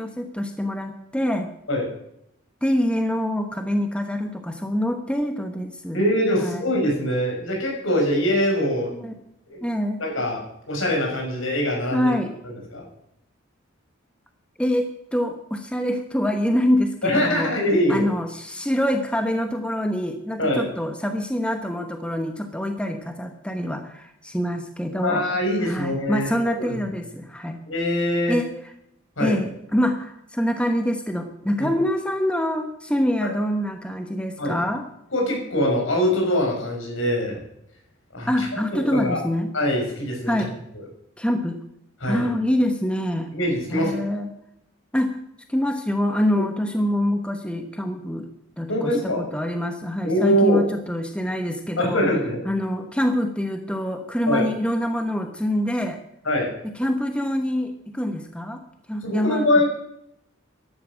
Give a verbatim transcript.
セットしてもらって、はい、で、家の壁に飾るとか、その程度です。えー、でもすごいですね。はい、じゃあ結構、じゃあ家も、ね、なんか、おしゃれな感じで絵が並んでるんですか？はい、えー、っと、おしゃれとは言えないんですけれども、あの、白い壁のところに、なんかちょっと寂しいなと思うところにちょっと置いたり飾ったりはしますけど、ああ、いいですね。はい、まあ、そんな程度です。はい。えー、で、はい、えー、まあ、そんな感じですけど、中村さんの趣味はどんな感じですか？ここは結構あの、アウトドアな感じで、あ、アウトドアですね。はい、好きですね。はい。キャンプ。はい。ああ、いいですね。イメージつきますか？あ、つきますよ。あの、私も昔キャンプだとかしたことあります。はい。最近はちょっとしてないですけど、あの、キャンプっていうと、車にいろんなものを積んで、はい、キャンプ場に行くんですか？山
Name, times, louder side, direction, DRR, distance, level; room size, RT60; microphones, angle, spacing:
voice 1, 0.0-1.5 2.6-6.0 6.3-6.6 8.9-9.1 9.6-10.0 11.9-12.4 14.6-17.5 17.9-25.3 25.6-27.6 28.3-28.5 29.2-34.8 38.3-39.5 40.3-40.5 41.2-41.6 42.1-43.3 43.7-44.3 44.9-45.2 45.5-48.3 48.6-52.0 52.4-56.0 56.6-58.6 58.9-59.6, equal, 5° left, 5 dB, 1.1 m, -25 dB
voice 2, 5.9-8.9 9.5-9.6 10.0-10.4 10.7-12.1 12.7-12.8 17.0-18.1 20.4-20.6 25.0-26.3 26.6-26.8 27.7-28.4 29.2-29.3 31.6-31.8 34.4-34.6 35.1-37.4 38.1-38.5 38.9-39.2 39.5-40.3 40.7-40.8 42.0-42.3 43.3-44.0 48.7-49.2 50.0-50.6 51.8-52.4 54.3-54.5 56.2-56.5 59.0-59.7, left 1 dB, 75° left, 0 dB, 6.1 m, -23 dB
14.5 x 11.0 x 6.3 m, 0.76 s
head